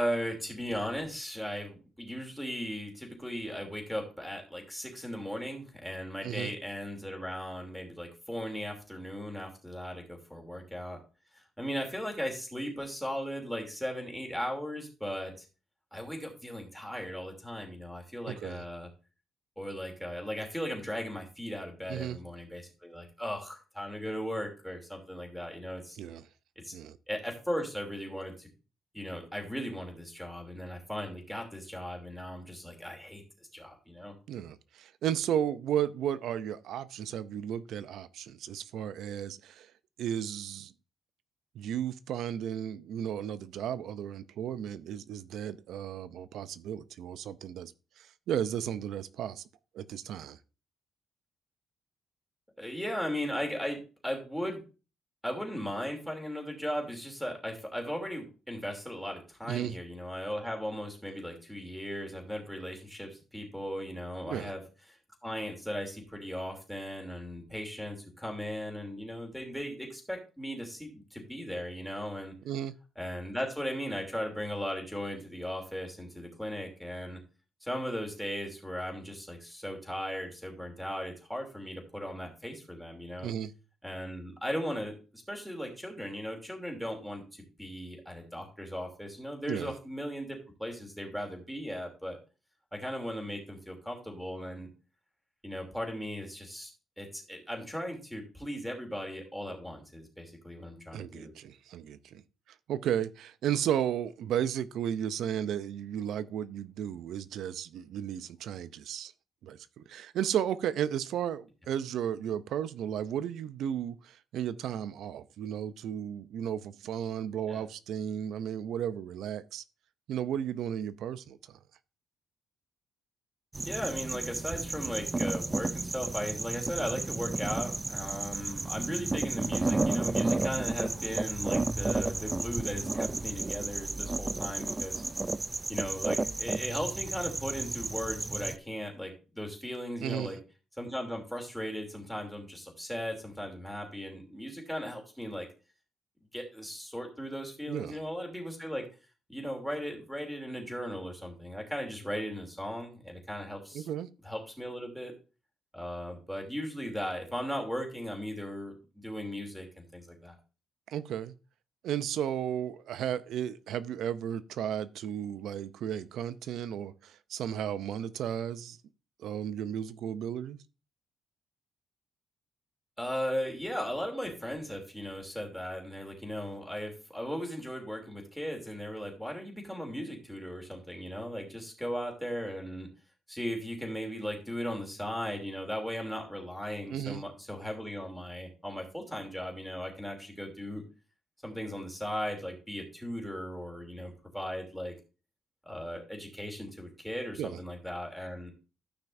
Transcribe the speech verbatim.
Uh, to be honest, I usually typically I wake up at like six in the morning and my Mhm. day ends at around maybe like four in the afternoon. After that, I go for a workout. I mean, I feel like I sleep a solid like seven, eight hours, but I wake up feeling tired all the time. You know, I feel like Okay. a or like uh, like I feel like I'm dragging my feet out of bed every Mhm. morning, basically like, ugh, time to go to work or something like that. You know, it's Yeah. it's Yeah. at, at first I really wanted to, you know, I really wanted this job, and then I finally got this job, and now I'm just like, I hate this job. You know? Yeah. And so what what are your options? Have you looked at options as far as is you finding, you know, another job, other employment, is is that um, a possibility or something that's yeah, is that something that's possible at this time? Uh, yeah, I mean, I I I would I wouldn't mind finding another job. It's just that I've I've already invested a lot of time Mhm. here. You know, I o- have almost maybe like two years. I've had relationships with people. You know, I Yeah. have clients that I see pretty often, and patients who come in, and you know, they they expect me to see to be there. You know, and Mhm. and that's what I mean. I try to bring a lot of joy into the office, into the clinic, and some of those days where I'm just like so tired, so burnt out, it's hard for me to put on that face for them, you know? Mhm. And I don't want to, especially like children, you know, children don't want to be at a doctor's office. You know, there's Yeah. a million different places they'd rather be at, but I kind of want to make them feel comfortable. And, you know, part of me is just, it's, it, I'm trying to please everybody all at once, is basically what I'm trying I to do. get you. I get you. Okay. And so basically you're saying that you, you like what you do. It's just you, you need some changes, basically. And so okay, and as far as your your personal life, what do you do in your time off? You know, to you know, for fun, blow Yeah. off steam. I mean, whatever, relax. You know, what are you doing in your personal time? Yeah, I mean, like aside from like uh, work and stuff, I like I said, I like to work out. Um, I'm really big into music. You know, music kind of has been like the the glue that has kept me together this whole time because, you know, like it, it helps me kind of put into words what I can't, like those feelings. You know, like Hmm. sometimes I'm frustrated, sometimes I'm just upset, sometimes I'm happy, and music kind of helps me like get sort through those feelings. Yeah. You know, a lot of people say like, you know, write it write it in a journal or something. I kind of just write it in a song, and it kind of helps Okay. helps me a little bit. Uh, but usually that if I'm not working, I'm either doing music and things like that. Okay. And so have it have you ever tried to like create content or somehow monetize um your musical abilities? Uh, yeah, a lot of my friends have, you know, said that, and they're like, you know, I've I've always enjoyed working with kids, and they were like, why don't you become a music tutor or something? You know, like just go out there and see if you can maybe like do it on the side. You know, that way I'm not relying so Hmm. much so heavily on my on my full time job. You know, I can actually go do some things on the side, like be a tutor or you know provide like uh education to a kid or Yeah. something like that, and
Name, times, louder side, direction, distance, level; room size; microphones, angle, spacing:
voice 1, 0.0-11.0 11.3-15.4 15.9-18.9 19.6-26.0 26.6-26.7 27.1-28.5 28.9-33.2 33.5-34.1 52.6-54.6 55.2-64.6 65.2-72.3 73.0-77.2 77.6-83.3 83.8-92.2 92.7-94.7 95.4-96.7 97.0-101.3 117.5-117.6 123.6-135.0 135.7-140.4 140.8-145.5 146.3-148.9 149.3-153.9 154.2-155.1 155.7-160.4 173.0-182.9 183.3-190.8 191.4-194.9 195.7-198.5, equal, ahead, 2.9 m, -37 dB
voice 2, 18.3-18.6 21.9-22.2 26.0-26.2 26.7-27.0 34.3-39.7 40.0-40.7 41.5-49.4 49.7-50.4 59.5-59.7 64.3-64.5 72.4-72.7 83.2-83.5 89.5-89.7 100.9-102.2 102.7-109.1 109.4-119.6 120.1-121.4 140.0-140.4 147.7-148.0 153.7-154.1 160.9-161.3 161.8-168.8 169.2-170.6 186.9-187.2 197.4-197.6, right 10 dB, 75° right, 0.5 m, -34 dB
sound 1, 123.5-138.6, right 2 dB, 20° right, 0.4 m, -32 dB
13.5 x 5.8 x 2.6 m
cardioid pair, 90°, 0 cm